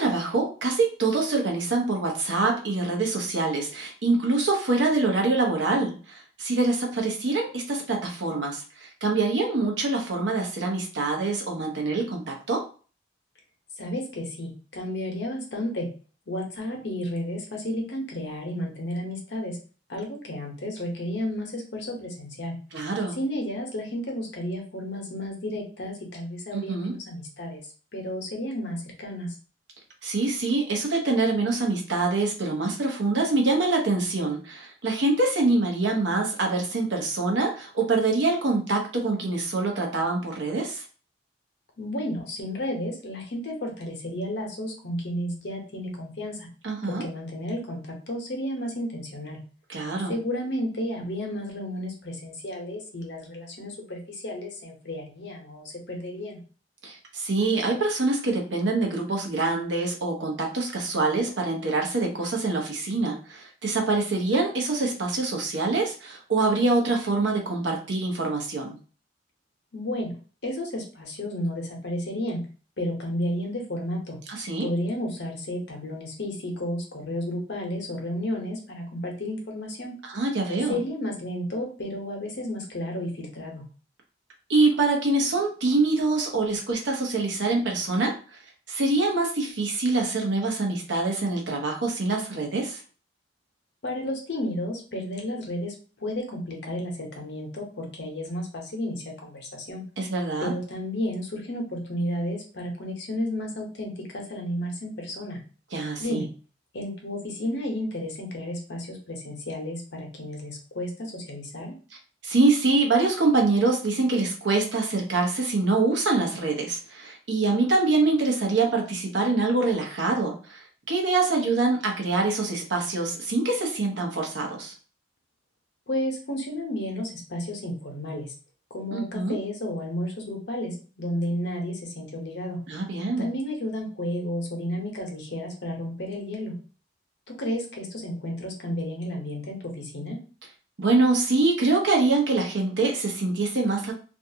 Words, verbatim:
Trabajo, casi todos se organizan por WhatsApp y redes sociales, incluso fuera del horario laboral. Si desaparecieran estas plataformas, ¿cambiaría mucho la forma de hacer amistades o mantener el contacto? Sabes que sí, cambiaría bastante. WhatsApp y redes facilitan crear y mantener amistades, algo que antes requería más esfuerzo presencial. Claro. Sin ellas, la gente buscaría formas más directas y tal vez habría Ujú. menos amistades, pero serían más cercanas. Sí, sí, eso de tener menos amistades, pero más profundas, me llama la atención. ¿La gente se animaría más a verse en persona o perdería el contacto con quienes solo trataban por redes? Bueno, sin redes, la gente fortalecería lazos con quienes ya tiene confianza, porque Ajá, mantener el contacto sería más intencional. claro. Seguramente habría más reuniones presenciales y las relaciones superficiales se enfriarían o se perderían. Sí, hay personas que dependen de grupos grandes o contactos casuales para enterarse de cosas en la oficina. ¿Desaparecerían esos espacios sociales o habría otra forma de compartir información? Bueno, esos espacios no desaparecerían, pero cambiarían de formato. ¿Ah, sí? Podrían usarse tablones físicos, correos grupales o reuniones para compartir información. Ah, ya veo. Sería más lento, pero a veces más claro y filtrado. Y para quienes son tímidos o les cuesta socializar en persona, ¿sería más difícil hacer nuevas amistades en el trabajo sin las redes? Para los tímidos, perder las redes puede complicar el acercamiento porque ahí es más fácil iniciar conversación, ¿Es pero verdad? también surgen oportunidades para conexiones más auténticas al animarse en persona. Ya, Dime, sí. ¿en tu oficina hay interés en crear espacios presenciales para quienes les cuesta socializar? Sí, sí, varios compañeros dicen que les cuesta acercarse si no usan las redes. Y a mí también me interesaría participar en algo relajado. ¿Qué ideas ayudan a crear esos espacios sin que se sientan forzados? Pues funcionan bien los espacios informales, como Ujú. cafés o almuerzos grupales, donde nadie se siente obligado. Ah, bien. También ayudan juegos o dinámicas ligeras para romper el hielo. ¿Tú crees que estos encuentros cambiarían el ambiente en tu oficina? Bueno, sí, creo que harían que la gente se sintiese más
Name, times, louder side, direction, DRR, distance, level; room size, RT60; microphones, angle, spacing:
voice 1, 0.0-12.6 22.7-23.2 26.5-26.9 30.0-40.8 46.6-47.0 49.7-50.1 56.8-68.8 74.3-74.7 80.0-80.8 84.5-88.1 88.7-92.8 100.0-100.5 105.7-106.3 112.2-124.7 128.9-129.3 132.7-133.3 140.8-143.9, right 3 dB, 80° right, 0 dB, 0.8 m, -25 dB
voice 2, 13.8-15.9 16.3-19.6 19.9-22.6 23.1-27.6 27.9-29.3 41.8-46.5 46.8-49.4 50.1-56.4 69.7-70.1 70.4-72.4 72.8-74.2 74.6-79.9 80.7-83.6 93.8-99.8 100.4-105.4 106.0-106.3 106.7-111.7 125.9-128.3 128.7-132.6 133.2-136.5 137.4-140.2, left 1 dB, 70° left, 1 dB, 0.8 m, -32 dB
2.6 x 2.3 x 2.7 m, 0.38 s
head